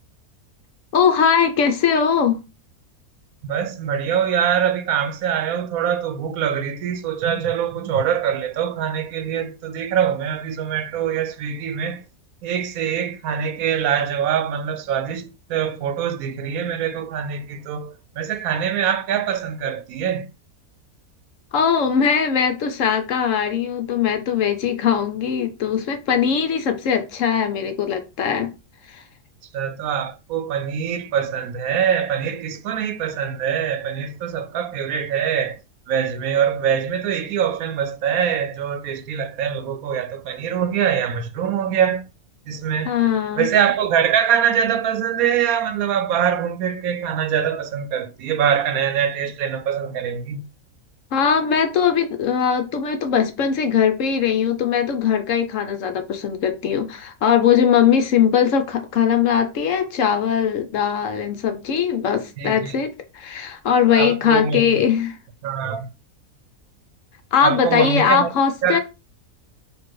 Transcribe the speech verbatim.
ओ हाय, कैसे हो? बस बढ़िया हो यार। अभी काम से आया हूँ, थोड़ा तो भूख लग रही थी, सोचा चलो कुछ ऑर्डर कर लेता हूँ खाने के लिए। तो देख रहा हूँ मैं अभी जोमेटो या स्विगी में एक से एक खाने के लाजवाब मतलब स्वादिष्ट फोटोज दिख रही है मेरे को खाने की। तो वैसे खाने में आप क्या पसंद करती है? ओ मैं मैं तो शाकाहारी हूँ, तो मैं तो वेज ही खाऊंगी। तो उसमें पनीर ही सबसे अच्छा है, मेरे को लगता है। अच्छा, तो आपको पनीर पसंद है। पनीर किसको नहीं पसंद है, पनीर तो सबका फेवरेट है वेज में। और वेज में तो एक ही ऑप्शन बचता है जो टेस्टी लगता है लोगों को, या तो पनीर हो गया या मशरूम हो गया इसमें। हाँ। वैसे आपको घर का खाना ज्यादा पसंद है या मतलब आप बाहर घूम फिर के खाना ज्यादा पसंद करती है, बाहर का नया नया टेस्ट लेना पसंद करेंगी? हाँ, मैं तो अभी अ, तो मैं तो बचपन से घर पे ही रही हूँ, तो मैं तो घर का ही खाना ज्यादा पसंद करती हूँ। और वो जो मम्मी सिंपल सा खा, खाना बनाती है, चावल दाल एंड सब्जी, बस जी दैट्स जी। इट। और वही आपको खा के। हाँ, आप आपको बताइए, मम्मी के आप हाथ का। हॉस्टल?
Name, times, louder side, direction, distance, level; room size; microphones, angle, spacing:
voice 1, 0.9-2.4 21.5-28.5 28.9-29.0 42.8-43.5 51.1-65.2 67.3-68.8, left 7 dB, 65° left, 0.9 m, -20 dB
voice 2, 3.4-12.0 12.4-20.3 29.5-35.6 35.9-42.0 42.5-42.9 43.4-50.4 62.4-62.7 63.9-64.8 65.4-65.9 67.4-68.3 68.6-68.8, right 8 dB, 80° right, 1.0 m, -23 dB
4.3 x 2.6 x 4.5 m
omnidirectional pair, 1.5 m